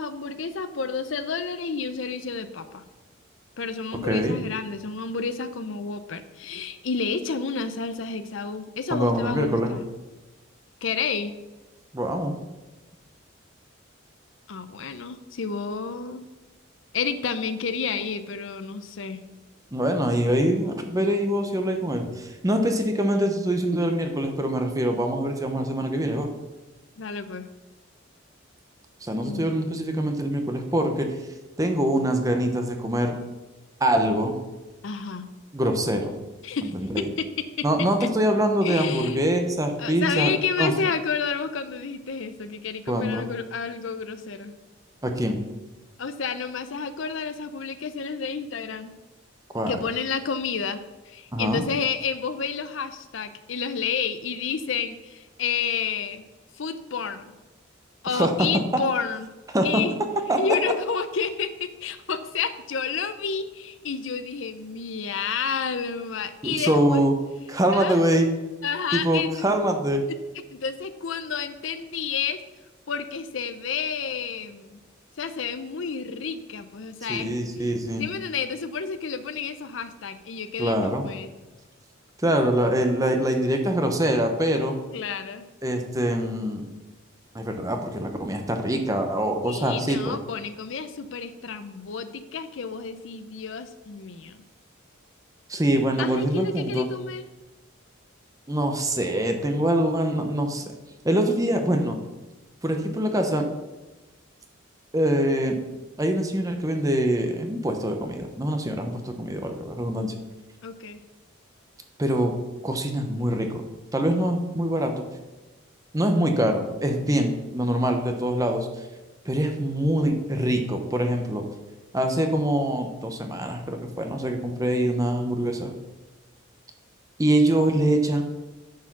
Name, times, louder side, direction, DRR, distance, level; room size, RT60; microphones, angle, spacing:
voice 1, 0.0-2.8 3.6-9.8 10.8-11.3 14.5-16.2 16.9-19.2 27.0-27.5 29.2-29.5 34.8-35.3 36.4-37.3 37.6-37.7 38.6-39.3 39.8-44.6 46.0-48.9 49.7-56.2 56.6-57.2 58.0-59.3 59.6-60.0 60.4-67.1 67.7-68.0 68.6-69.5 70.5-72.4 72.9-74.8 75.2-77.3 78.0-81.3 84.9-85.4 89.4-94.4 96.0-97.3 110.6-111.0, left 5 dB, 70° left, 11 dB, 0.6 m, -30 dB
voice 2, 4.0-4.4 8.9-9.7 11.9-12.4 19.7-26.3 29.0-31.2 31.6-33.2 33.8-34.3 35.5-36.1 36.6-37.0 37.6-40.3 40.6-40.7 42.9-43.2 45.0-45.4 49.5-49.7 51.3-51.6 58.1-58.5 58.7-58.8 59.5-59.8 60.3-60.4 66.4-67.1 67.5-68.3 68.9-70.0 77.1-78.0 80.6-81.1 82.2-84.8 85.6-86.7 87.3-90.2 95.5-96.9 98.5-100.8 101.0-102.0 102.6-103.5 104.9-105.6 106.0-110.1 112.0-112.3 112.6-113.6 113.9-115.1 115.9-118.7 119.2-121.4 121.9-125.7 127.2-128.2, right 1 dB, 15° right, 5 dB, 0.8 m, -24 dB
9.2 x 4.8 x 6.1 m, 1.1 s
head